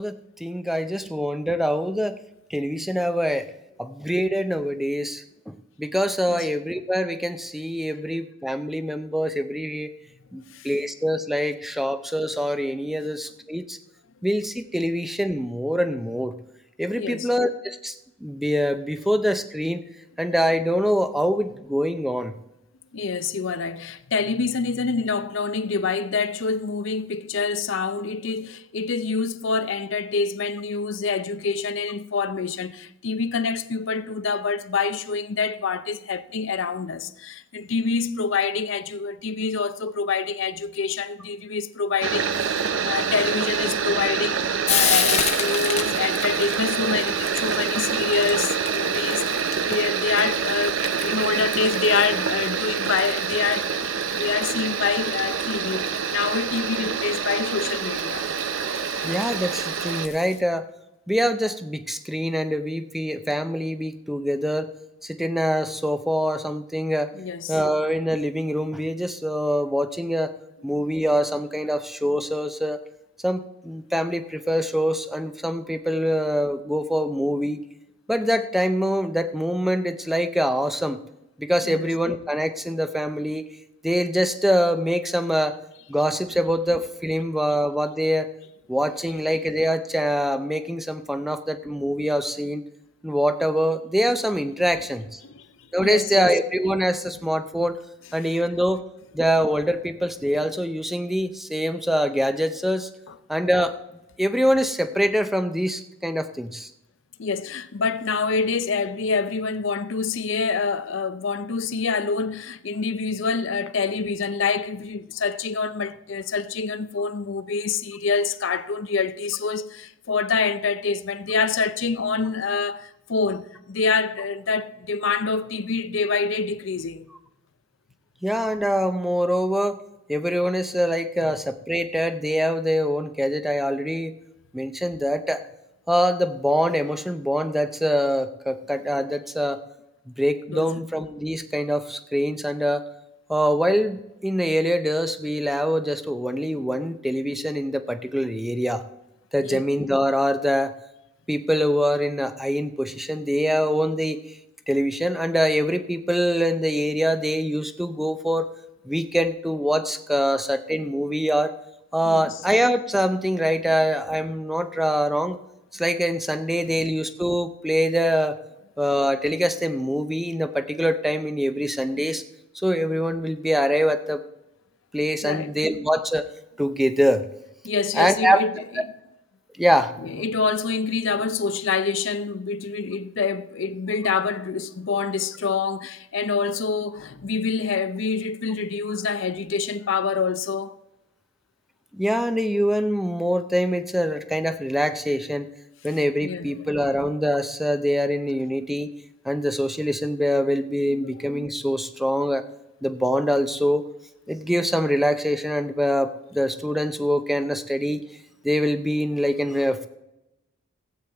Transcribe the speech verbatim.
the thing I just wondered how the television have uh, upgraded nowadays because uh, everywhere we can see every family members, every places like shops or any other streets, we'll see television more and more. Every people Yes. are just be, uh, before the screen, and I don't know how it going on. Yes, you are right. Television is an electronic device that shows moving picture, sound. It is it is used for entertainment, news, education, and information. T V connects people to the world by showing that what is happening around us. And T V is providing edu- T V is also providing education. T V is providing uh, television is providing uh, news, entertainment. So many so many serials, movies. They, they are uh, in older days they are uh, doing by they are they are seen by uh, T V. Now T V replaced by social media. Yeah, that's the thing, right? Uh, we have just big screen and we fe- family be together, sit in a sofa or something uh, Yes. uh, in a living room. We are just uh, watching a movie or some kind of shows. Or uh, some family prefer shows, and some people uh, go for movie. But that time, mo- that moment, it's like uh, awesome because Yes. everyone connects in the family. They just uh, make some uh, gossips about the film, uh, what they watching, like they are cha- making some fun of that movie or scene, whatever. They have some interactions nowadays. Yes. They are, Yes. everyone has a smartphone, and even though the older peoples, they also using the same uh, gadgets as- and uh, everyone is separated from these kind of things. Yes, but nowadays every everyone want to see a uh, uh, want to see a alone individual uh, television, like if you searching on multi, uh, searching on phone, movies, serials, cartoon, reality shows for the entertainment. They are searching on uh, phone. They are uh, the demand of T V day by day decreasing. Yeah, and uh, moreover, everyone is uh, like uh, separated. They have their own gadget. I already mentioned that. Uh, the bond, emotional bond, that's uh, cu- cut, uh, that's uh, Yes. breakdown from these kind of screens. And uh, uh, while in the earlier days, we'll have just only one television in the particular area. The Yes. zamindar or the people who are in a high in position, they have own the television, and uh, every people in the area, they used to go for weekend to watch uh, certain movie or uh, I Yes. have something, right? uh, I'm not uh, wrong. It's like in Sunday they used to play the uh, telecast a movie in a particular time in every Sundays, so everyone will be arrive at the place and Right. they'll watch uh, together. Yes. And Yes. It, after that, it yeah. it also increase our socialization between it it build our bond strong, and also we will have we it will reduce the hesitation power also. Yeah, and even more time, it's a kind of relaxation when every Yes. people around us, uh, they are in unity, and the socialization be- will be becoming so strong. uh, The bond also, it gives some relaxation, and uh, the students who can study, they will be in like in uh,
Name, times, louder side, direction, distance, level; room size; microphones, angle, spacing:
voice 1, 0.0-2.2 2.5-3.5 3.8-9.9 10.3-13.8 14.2-16.3 16.8-17.9 18.2-19.8 20.2-22.3 59.0-60.7 61.1-64.7 65.0-67.1 67.5-70.3 70.6-72.8 73.2-77.6 78.1-81.0 81.4-83.4 83.8-85.6 85.9-88.3 88.7-92.6 93.0-95.2 95.7-97.8 98.1-98.8 99.1-102.9 103.3-103.8 104.2-106.7 128.2-129.8 130.1-134.1 134.5-135.4 135.9-139.6 140.2-142.8 143.3-148.8 149.3-150.7 151.3-154.2 154.7-158.5 158.8-161.5 161.9-165.4 165.7-168.4 168.8-172.2 172.6-174.2 174.9-176.3 176.6-177.2 178.0-178.4 179.6-179.9 191.9-195.5 195.8-198.9 199.3-202.4 202.8-203.9 204.3-208.0 208.4-209.9, equal, ahead, 0.5 m, -24 dB
voice 2, 10.3-10.7 17.0-17.3 22.9-58.3 67.2-67.6 81.6-81.9 95.2-95.4 95.8-96.3 107.2-127.1 131.2-131.3 140.5-140.8 149.4-149.6 162.0-162.3 166.6-166.7 175.2-175.5 177.6-178.9 180.0-190.8 196.2-196.5 200.9-201.1, left 5 dB, 65° left, 0.5 m, -26 dB
sound 1, 42.0-60.1, right 6 dB, 65° right, 0.6 m, -26 dB
Frying (food), 43.4-60.4, left 8 dB, 35° left, 0.9 m, -32 dB
16.0 x 8.6 x 3.5 m
head